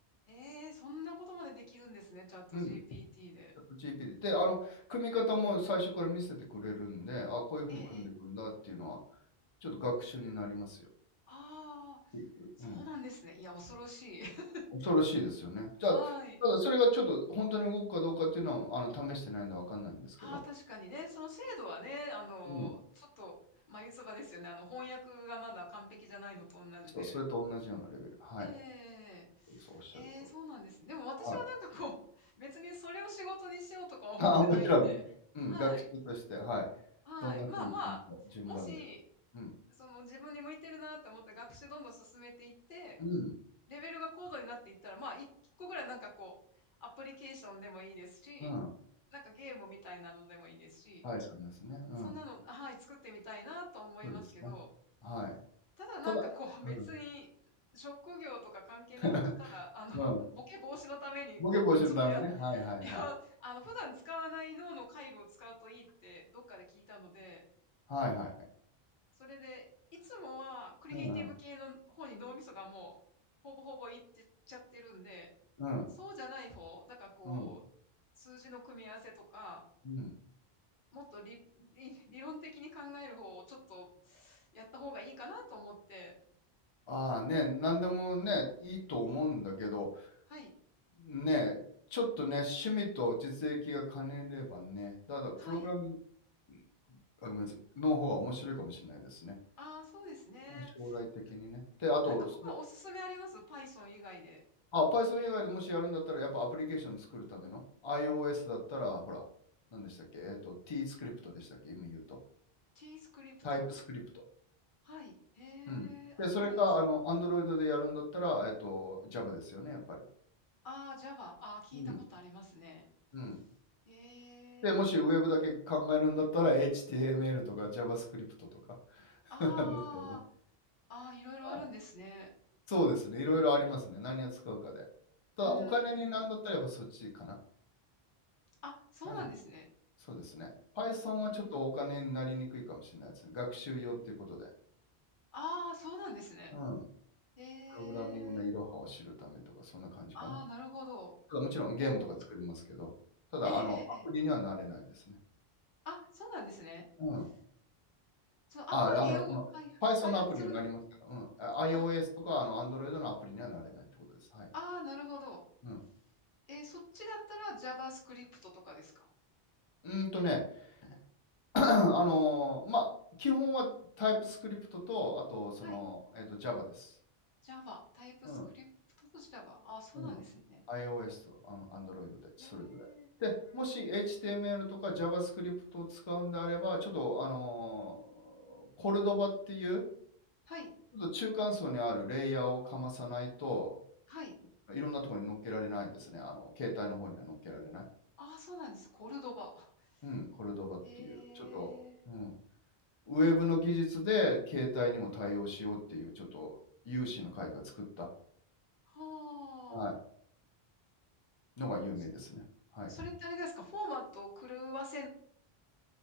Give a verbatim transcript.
ええ、そんなことまでできるんですね、うん。ChatGPT で。ChatGPT で、あの、組み方も最初から見せてくれるんで、あ、こういう風に組んでいくええ。んだっていうのは、ちょっと学習になりますよ。ああ、うそうなん。んですね。いや、恐ろしい。恐ろしいですよね。じゃあ、はい。ただそれがちょっとほんとに動くかどうかっていうのは、あの、試してないんで分かんないんですけああ、ど。確かにね、その精度はね、あの、うん。ちょっと眉唾ですよね。あの、翻訳がまだ完璧じゃないのとおんなじそう、で。それとおんなじようなレベル、はい。ええ。そう、おっしゃるええ、通そうなんですね。でも私ははい。なんかこう、別にそれを仕事にしようとか思っああ、てもちろん。ないんで、うん、学はい。習として、はい。どんはい、な風にいまあまあ、くか、順番で。もし、うん。その自分に向いてるなって思って学習どんどん進めていって、うん。レベルが高度になっていったら、まあ、いっこぐらいなんかこう、アプリケーションでもいいですし、うん。なんかゲームみたいなのでもいいですし、はい、ありますね。うん。そんなのあ、はい、作ってみたいなと思いそうですね。ますけど、はい。ただただなんかこううん。別に、職業とか関係なく、ただあの、うん。ボケ防止のためにボケ防止のためにね、はいはいはい。いや、あの、普段使わない脳の回路を使うといいってどっかで聞いたのではいはいはい。それで、いつもはクリエイティブうん。系の方に脳みそがもう、ほぼほぼ行ってちゃってるんで、うん。そうじゃない方、だからこう、うん。数字の組み合わせとかうん。もっとりり理論的に考える方をちょっとやった方がいいかなと思って。ああ、ね、なんでもね、いいと思うんだけど、はい。ね、ちょっとね、趣味と実益が兼ねればね、ただプはい。ログラムあ、ごめんなさい、の方が面白いかもしんないですね。ああ、そうですね。将来的にね。で、あと、なんか他おそすすめあります？Python 以外で。あ、Python 以外でもしやるんだったら、やっぱアプリケーション作るための、iOS だったら、ほら、なんでしたっけ、えっと、Tscript でしたっけ、今言うと。Tscript。TypeScript。はい。へうん。え、あ、で、それか、あ iOS。の、Android でやるんだったら、えっと、Java ですよね、やっぱり。ああ、Java。ああ、聞いうん。たことありますね。うん。で、もしウへえ。ェブだけ考えるんだったら、HTML とか JavaScript とかですよね。ああ、ああ、色々あるんはい。ですね。そうですね、色々ありますね、何を使うかで。ただ、おうん。金になんだったらやっぱそっちかな。あ、そうなんでうん。すね。そうですね。Python はちょっとお金になりにくいかもしんないですね。学習用っていうことで。ああ、そうなんですね。うん。へプログラミングのえ。いろはを知るためとかそんな感じかな。ああ、なるほど。ただもちろんゲームとか作りますけど、たええだあの、ええええ。アプリにはなれないですね。あ、そうなんですね。うん。そのアプああ、あの、その、リを開発 Python 開のアプリにな発するりますけど、うん。あ、あ。iOS とかあの Android のアプリにはなれないってことです。はい。ああ、なるほど。うん。え、そっちだったら JavaScript とかですか？うんとね、あの、ま、基本は TypeScript と、あとそはい。の、えっと Java です。Java、うん。TypeScript と Java。あ、そうなんでうん。すね。iOS とあの Android でへそれぞれ。え。で、もし HTML とか JavaScript を使うんであれば、ちょっとあの、Cordova っていう、はい。ちょっと中間層にあるレイヤーをかまさないと、はい。いろんなとこに乗っけられないんですね。あの、携帯の方には乗っけられない。ああ、そうなんです。Cordova。うん、Cordova っていう、ちょっと、へえ。うん、ウェブの技術で携帯にも対応しようっていうちょっと有志の会が作ったはあ。はい。のが有名ですね。はい。それってあれですか、フォーマットを狂わせ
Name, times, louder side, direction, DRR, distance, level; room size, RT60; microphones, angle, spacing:
voice 1, 0.3-3.5 7.7-8.1 11.3-12.2 12.6-14.6 15.9-16.4 20.2-23.3 23.7-27.2 28.4-35.0 35.5-35.8 37.1-38.1 38.4-39.0 39.8-43.0 43.7-45.3 45.6-46.3 46.8-48.5 49.1-51.0 52.0-54.7 55.8-57.3 57.7-61.6 62.1-62.2 62.5-67.4 69.2-69.6 70.0-72.9 73.4-75.3 76.0-77.6 78.2-79.6 80.9-86.1 90.3-90.5 95.4-95.7 99.6-101.0 101.3-101.4 102.0-102.2 102.4-104.4 112.7-113.6 114.8-116.7 120.6-122.8 123.9-124.9 129.3-130.2 130.9-132.3 135.4-136.2 138.6-139.6 141.2-141.6 145.3-146.5 147.4-148.4 150.1-151.1 151.8-152.2 153.4-154.0 155.8-156.9 158.5-160.7 161.7-161.8 164.5-165.4 166.5-169.0 175.6-175.8 177.4-178.6 179.1-180.6 182.4-183.1 190.5-190.7 194.1-194.3 198.2-200.1 200.8-201.9 208.9-209.8 212.9-215.1, left 2 dB, 55° left, -2 dB, 0.9 m, -46 dB
voice 2, 3.7-9.0 9.6-10.8 12.1-12.8 14.8-16.0 16.4-20.4 22.5-22.7 26.9-28.5 29.5-29.9 31.2-31.4 34.2-34.9 35.3-35.7 36.1-36.7 37.2-37.7 38.4-38.7 39.3-39.5 43.0-43.3 48.4-48.7 51.0-52.1 54.0-54.5 55.0-55.3 56.1-56.2 56.6-56.8 59.0-59.5 59.9-60.2 61.4-63.0 67.9-68.4 70.9-71.3 75.6-75.9 77.2-77.5 79.8-80.1 86.9-90.1 91.0-91.6 91.9-96.0 96.5-96.6 97.2-99.3 100.5-102.5 104.7-109.2 109.7-112.2 113.4-114.0 115.7-115.9 116.2-120.0 121.7-122.0 123.1-123.4 124.6-128.5 128.9-129.1 129.4-130.2 131.4-131.6 132.7-134.8 135.4-137.4 139.1-139.2 140.1-144.5 146.5-146.8 147.7-150.3 151.3-152.9 153.3-153.8 154.0-155.1 157.0-157.3 158.7-159.4 159.8-160.8 161.1-163.8 164.3-164.5 165.6-165.8 169.8-170.4 170.8-171.0 171.5-172.9 173.2-173.7 174.0-176.9 178.2-178.4 179.9-180.2 180.7-181.2 181.5-182.8 183.2-189.8 190.9-193.7 194.7-197.8 200.0-201.7 202.1-202.3 203.1-206.6 206.9-207.5 208.0-208.1 209.7-209.9 211.6-212.4 212.7-212.9, left 2 dB, 40° left, -1 dB, 0.4 m, -34 dB
3.1 x 2.1 x 2.6 m, 0.62 s
omnidirectional pair, 1.0 m